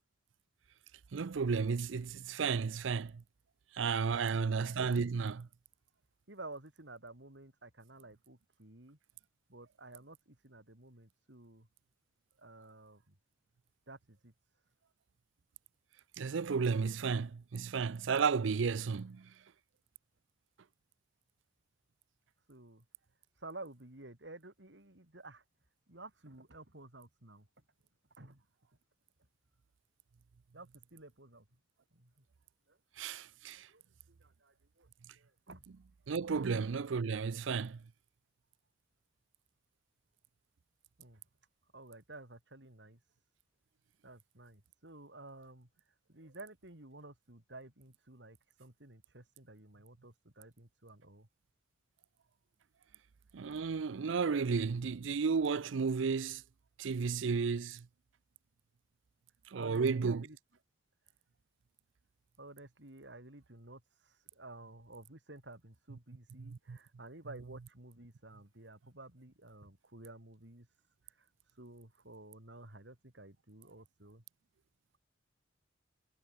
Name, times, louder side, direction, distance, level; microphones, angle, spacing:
voice 1, 1.1-3.2 3.7-5.5 16.2-19.3 33.0-33.7 36.1-37.8 53.3-56.4 56.8-57.8 59.5-60.2 66.4-66.8, right 5 dB, 75° right, 0.5 m, -33 dB
voice 2, 6.3-9.0 9.5-11.7 12.4-13.1 13.9-14.3 22.5-22.8 23.4-25.4 25.9-27.5 28.2-28.4 30.5-31.4 31.9-32.1 32.7-32.8 33.7-33.8 34.1-34.9 35.2-35.7 36.3-36.5 41.0-41.2 41.7-43.0 44.0-45.7 46.1-51.3 59.5-60.4 62.4-70.7 71.0-71.3 71.6-74.2, right 2 dB, 60° right, 3.1 m, -52 dB
head